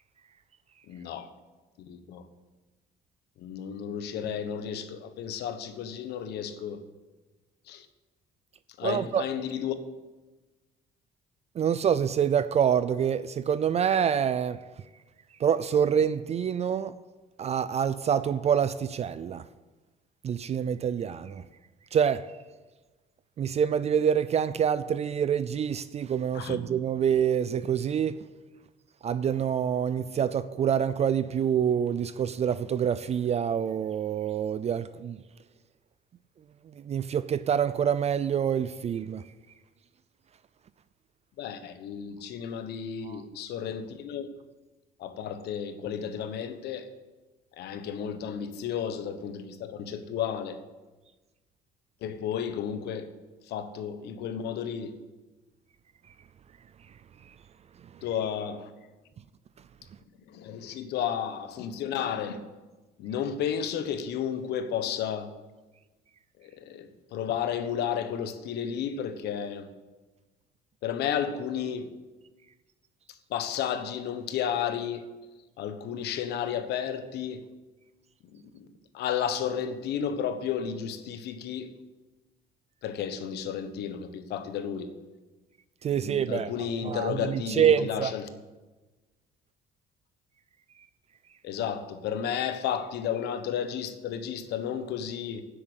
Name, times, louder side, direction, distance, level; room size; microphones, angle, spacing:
voice 1, 0.9-1.3 1.8-2.3 3.4-6.8 7.7-7.9 8.8-9.8 26.3-26.6 41.4-44.3 45.0-46.9 47.6-50.6 52.0-53.1 53.5-55.0 58.0-58.7 60.3-62.4 63.0-65.3 66.4-69.7 70.8-71.9 73.3-75.0 75.6-77.4 78.2-78.7 78.9-81.7 82.8-84.9 85.9-88.3 91.4-95.4, left 8 dB, 75° left, 1.2 m, -32 dB
voice 2, 8.8-9.2 11.6-14.6 15.4-16.9 17.4-19.4 20.2-21.4 21.9-22.3 23.4-28.2 29.0-35.2 36.8-39.2 43.1-43.2 85.8-86.5 86.8-88.1, right 8 dB, 40° right, 0.5 m, -26 dB
10.0 x 7.7 x 8.2 m
cardioid pair, 110°, 17 cm